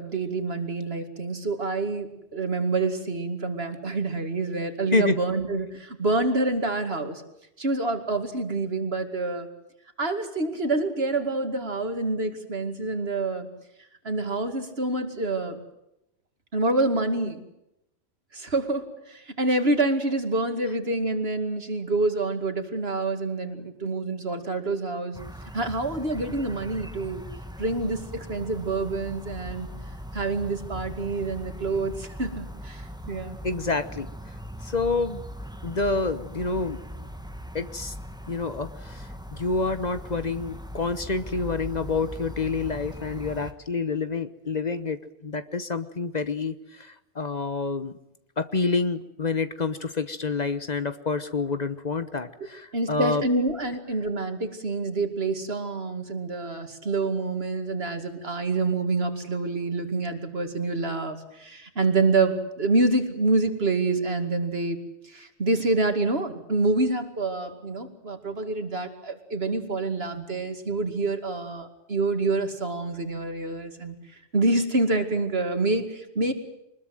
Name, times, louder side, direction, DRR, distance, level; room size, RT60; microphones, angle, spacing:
voice 1, 0.0-7.2 7.6-9.5 10.0-13.5 14.0-15.6 16.5-17.4 18.3-25.2 25.5-27.2 27.6-29.7 30.1-33.4 52.7-64.8 65.1-73.9 74.3-76.3, right 2 dB, 70° right, 7 dB, 2.7 m, -27 dB
sound 1, 25.1-43.5, equal, 5° right, 1.4 m, -40 dB
voice 2, 33.4-34.1 34.6-35.2 35.6-37.1 37.5-37.9 38.3-48.0 48.4-53.2, left 3 dB, 40° left, 12 dB, 1.1 m, -28 dB
24.0 x 20.5 x 7.8 m, 0.84 s
omnidirectional pair, 1.1 m